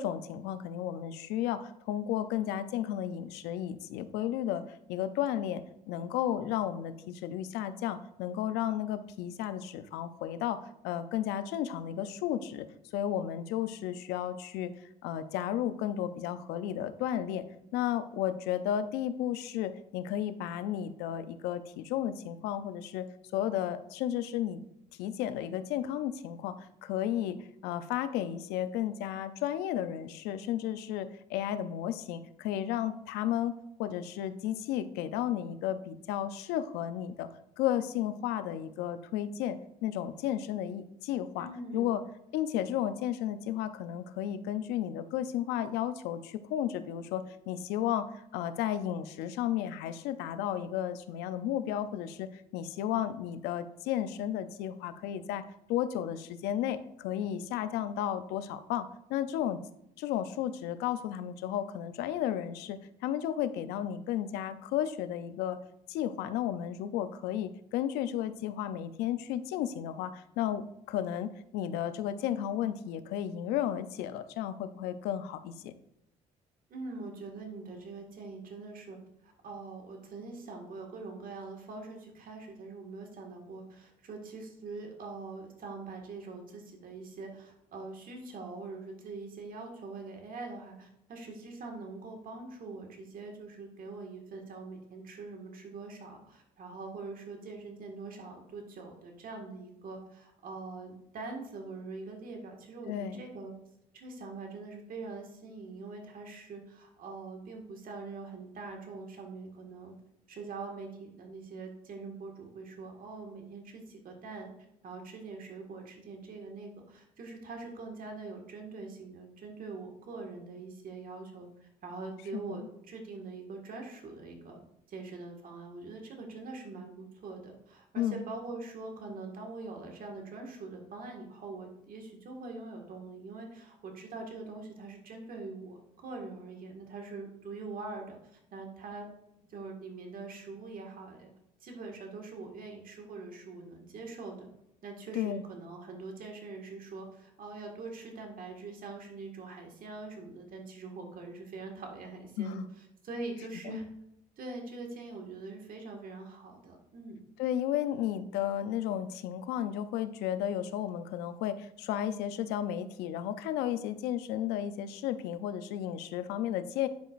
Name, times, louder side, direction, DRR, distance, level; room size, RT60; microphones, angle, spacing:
voice 1, 0.0-4.6 4.9-10.6 10.8-12.7 12.9-14.7 15.0-17.4 17.7-23.1 23.3-24.6 25.0-37.3 37.6-41.5 41.7-42.0 42.3-48.1 48.3-55.4 55.7-59.6 60.0-65.6 65.9-75.7 102.9-103.2 122.3-122.7 128.0-128.2 145.1-145.4 152.4-152.7 153.7-153.8 157.4-166.9, left 11 dB, 85° left, 12 dB, 0.5 m, -33 dB
voice 2, 41.4-42.0 76.7-79.0 79.2-103.5 103.9-109.9 110.3-114.5 114.8-124.6 124.9-139.1 139.5-141.3 141.6-144.5 144.8-153.9 154.4-157.2, right 3 dB, 60° right, 2 dB, 1.8 m, -43 dB
10.0 x 4.9 x 2.5 m, 0.80 s
supercardioid pair, 70°, 17 cm